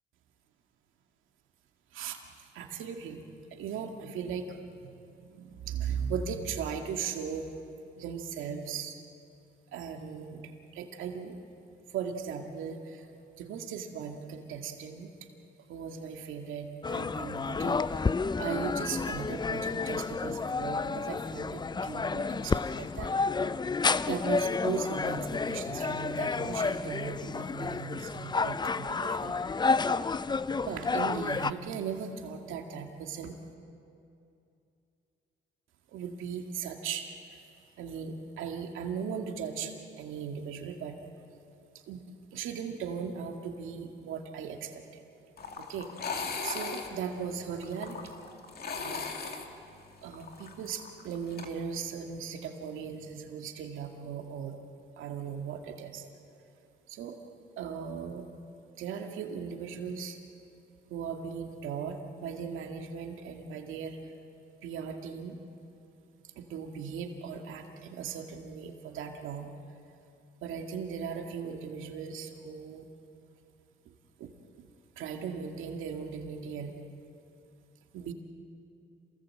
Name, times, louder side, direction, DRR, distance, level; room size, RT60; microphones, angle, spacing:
voice 1, 1.9-7.5 8.0-9.0 9.7-11.4 11.9-13.1 13.4-15.1 15.7-18.1 18.4-23.1 24.1-29.4 30.3-33.4 35.9-37.1 37.8-41.0 41.7-42.0 42.3-45.0 45.6-46.1 46.4-48.1 48.8-49.0 50.0-54.6 55.0-56.1 56.9-57.2 57.6-58.3 58.8-60.2 60.9-64.0 64.6-65.4 66.4-69.5 70.4-72.9 73.9-74.0 74.2-74.4 75.0-76.8 77.9-78.1, right 7 dB, 85° right, 3 dB, 2.1 m, -38 dB
sound 1, 16.8-31.5, left 4 dB, 20° left, 0.5 m, -30 dB
sound 2, 45.4-51.5, left 4 dB, 50° left, 2.3 m, -38 dB
27.5 x 18.0 x 7.8 m, 2.6 s
cardioid pair, 90°, 20 cm